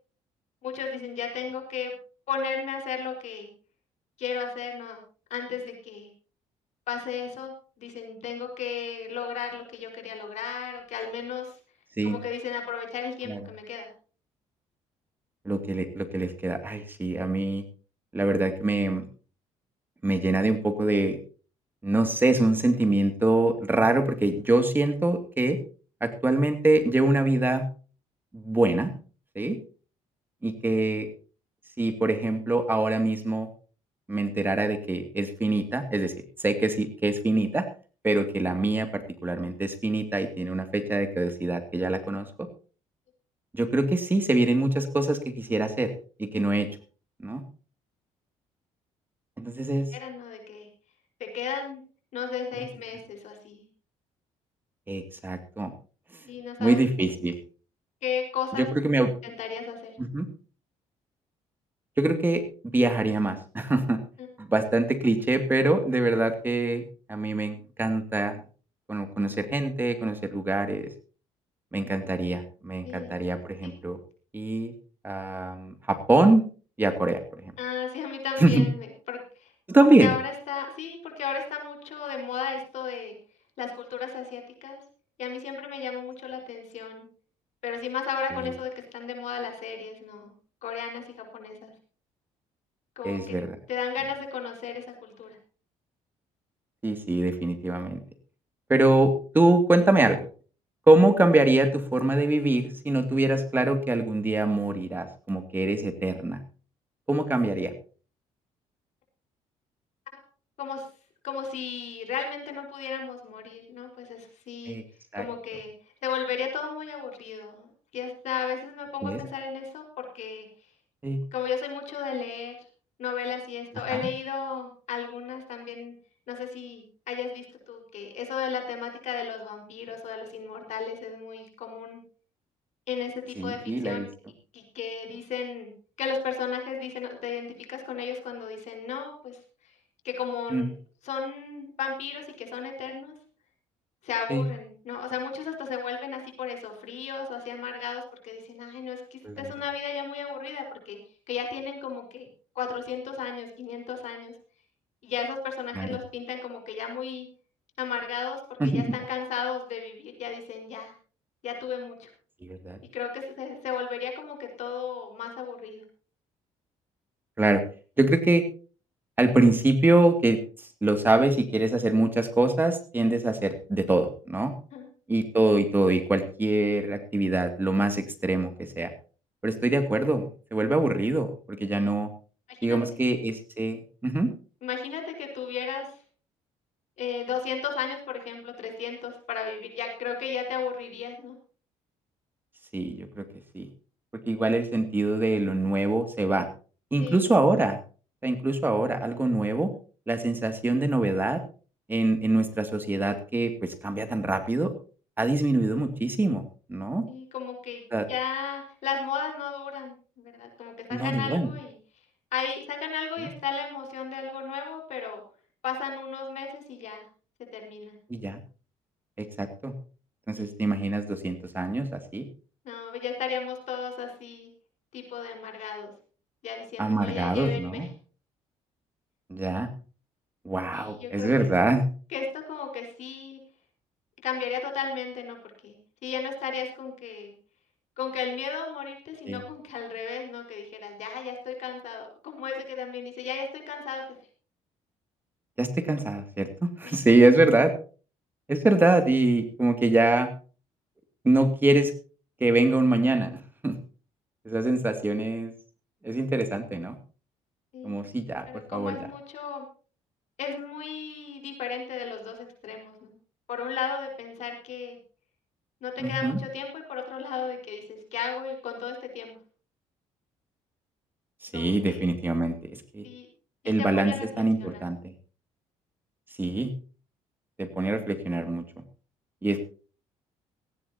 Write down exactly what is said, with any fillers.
Muchos dicen: "Ya tengo que ponerme a hacer lo que quiero hacer", ¿no? Antes de que pase eso, dicen: "Tengo que lograr lo que yo quería lograr", o que al menos, como que Sí, dicen: "Aprovechar el tiempo que claro. me queda". Lo que le lo que les queda. Ay, sí, a mí la verdad que me me llena de un poco de, no sé, es un sentimiento raro, porque yo siento que actualmente llevo una vida buena, ¿sí? Y que si, por ejemplo, ahora mismo me enterara de que es finita, es decir, sé que sí que es finita, pero que la mía particularmente es finita y tiene una fecha de caducidad que ya la conozco, yo creo que sí, se vienen muchas cosas que quisiera hacer y que no he hecho, ¿no? Entonces es Era, ¿no? De que te quedan, no sé, seis meses o así, exacto, y no muy sabes difícil. qué Yo cosas creo que me au intentarías hacer. ujú. Yo creo que viajaría más. Mm, Bastante cliché, pero de verdad que a mí me encanta cono conocer gente, conocer lugares. Me encantaría, me sí, encantaría, por sí. ejemplo, ir a Japón y a Corea, por ejemplo. Ah, sí, a mí también, me por ¿Tú porque ahora también? está sí, porque ahora está mucho de moda esto de las culturas asiáticas, y a mí siempre me llamó mucho la atención, pero sí más ahora con eso Sí, de que están de moda las series, ¿no? Coreanas y japonesas, como es que verdad. te dan ganas de conocer esa cultura. Sí, sí, definitivamente. Pero tú cuéntame algo, ¿cómo cambiaría tu forma de vivir si no tuvieras claro que algún día morirás, como que eres eterna? ¿Cómo cambiaría? Como s como si realmente no pudiéramos morir, ¿no? Pues eso sí, como Exacto. que se volvería todo muy aburrido. Y hasta a veces me pongo a ¿Ves? pensar en eso porque, Sí. como yo soy mucho de leer novelas y esto, he Ajá. leído algunas también, no sé si hayas visto tú que eso de la temática de los vampiros o de los inmortales es muy común en ese tipo de Sí, la he ficción, visto. y y que dicen que los personajes dicen, o te identificas con ellos cuando dicen: "No, pues, que como n Mm, son vampiros y que son eternos, se sí, aburren", ¿no? O sea, muchos hasta se vuelven así por eso, fríos o así amargados, porque dicen: "Ay, no, es que esta es claro. una vida ya muy aburrida", porque que ya tienen como que cuatrocientos años, quinientos años, y ya esos personajes Claro. los pintan como que ya muy amargados, porque ya están cansados de vivir, ya dicen: "Ya, ya tuve mucho". Sí, ¿verdad? Y creo que se se se volvería como que todo más aburrido. Claro. Yo creo que al principio que lo sabes y quieres hacer muchas cosas, tiendes a hacer de todo, ¿no? Ajá. Y todo, y todo, y cualquier actividad, lo más extremo que sea. Pero estoy de acuerdo, se vuelve aburrido, porque ya no, digamos Imagínate que ese ujú, imagínate que tuvieras, eh, doscientos años, por ejemplo, trescientos para vivir, ya creo que ya te aburrirías, ¿no? sí, yo creo que sí, porque igual el sentido de lo nuevo se va. Sí, Incluso ahora, o sea, incluso ahora, algo nuevo, la sensación de novedad en en nuestra sociedad que, pues, cambia tan rápido, ha disminuido muchísimo, ¿no? sí, como que O sea, ya las modas no duran, ¿verdad? Como que no sacan algo duran. y ahí sacan algo y Sí, está la emoción de algo nuevo, pero pasan unos meses y ya se termina. y ya, exacto. Entonces, ¿te imaginas doscientos años así? No, ya estaríamos todos así, tipo de amargados, ya diciendo: "No, ya Amargados, llévenme". ¿no? Ya. Sí, Wow, yo es creo que verdad. que esto como que sí cambiaría totalmente, ¿no? Porque sí, ya no estarías con que con que el miedo a morirte, sino Sí. con que al revés, ¿no? Que dijeras: "Ya, ya estoy cansado", como ese que también dice: "Ya, ya estoy cansado, jefe". Ya estoy cansada, ¿cierto? Sí, es verdad. Es verdad, y como que ya no quieres que venga un mañana. Esa sensación es es interesante, ¿no? Sí, Como: "Sí, ya, pero por como favor, es ya". mucho es muy diferente de los dos extremos, ¿no? Por un lado, de pensar que no te queda Ujú. mucho tiempo, y por otro lado, de que dices: "¿Qué hago con todo este tiempo?". Como Sí, que definitivamente. Es que sí, sí el te pone a balance es tan reflexionar. importante. Sí, te pone a reflexionar mucho. Y es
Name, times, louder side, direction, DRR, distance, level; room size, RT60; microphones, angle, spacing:
voice 1, 0.6-1.9 2.3-3.5 4.2-5.0 5.3-6.1 6.9-11.6 12.0-13.9 49.9-50.7 51.2-51.8 52.1-53.6 56.3-57.1 58.0-58.7 59.2-60.0 64.2-64.3 72.8-73.2 73.6-73.7 77.6-79.5 80.0-83.1 83.6-84.8 85.2-87.1 87.6-90.3 90.6-91.7 93.0-93.4 93.7-95.4 110.6-110.9 111.2-114.8 115.1-115.7 116.0-117.7 117.9-120.5 121.3-122.6 123.0-125.9 126.3-132.0 132.9-134.1 134.5-135.7 136.0-139.4 140.0-140.7 141.0-143.1 144.0-151.0 151.3-152.3 152.5-154.3 155.0-157.3 157.8-160.9 161.4-162.1 162.9-165.8 174.7-174.9 182.5-183.0 184.6-186.0 187.0-191.4 197.0-197.4 207.1-211.7 212.3-215.2 215.6-217.0 217.5-217.9 220.3-220.5 222.6-224.5 224.9-225.9 226.4-227.9 230.7-231.3 232.1-233.4 234.2-235.4 235.6-235.8 236.0-237.3 238.0-244.1 246.8-247.1 257.7-258.0 258.5-259.7 260.4-263.2 263.5-265.0 265.8-269.3 271.5-272.0 273.0-273.3 273.6-274.8, left 7 dB, 65° left, 3 dB, 4.9 m, -34 dB
voice 2, 15.4-17.6 18.1-19.0 20.0-21.2 21.8-25.6 26.0-27.6 28.3-28.9 29.4-29.6 30.4-31.1 31.8-33.5 34.1-36.1 36.4-37.7 38.0-42.3 43.5-45.9 46.2-46.7 47.2-47.4 49.4-49.9 54.9-55.7 56.6-57.3 58.6-59.1 60.0-60.3 62.0-62.4 62.7-64.0 64.4-66.8 67.1-68.4 68.9-70.9 71.7-74.0 74.3-74.7 75.0-76.4 76.8-77.2 78.4-78.7 79.7-80.1 93.0-93.6 96.8-98.0 98.7-100.2 100.9-106.4 107.1-107.7 114.7-114.8 115.1-115.2 119.0-119.2 121.0-121.2 123.9-124.1 133.4-134.1 140.5-140.7 144.3-144.4 149.2-149.4 155.8-155.9 158.6-158.8 162.4-162.8 167.4-167.6 168.0-168.4 169.2-174.5 175.1-178.9 179.4-182.1 182.6-184.3 192.7-193.2 193.5-193.7 194.3-196.5 196.9-197.8 198.2-199.7 200.1-201.4 201.9-204.7 205.2-206.4 206.7-207.0 207.9-208.0 210.9-211.5 218.1-218.4 219.2-219.7 220.3-222.2 226.8-227.9 229.3-229.7 230.4-231.8 239.2-239.4 245.6-247.7 248.5-250.3 251.2-251.9 252.4-253.8 254.4-255.5 256.0-257.0 257.8-259.0 266.0-266.4 271.4-273.1 273.6-275.1 276.4-276.7 277.6-278.6 279.4-279.6, right 2 dB, 15° right, 8 dB, 2.5 m, -24 dB
18.5 x 15.5 x 2.9 m, 0.37 s
cardioid pair, 120°, 13 cm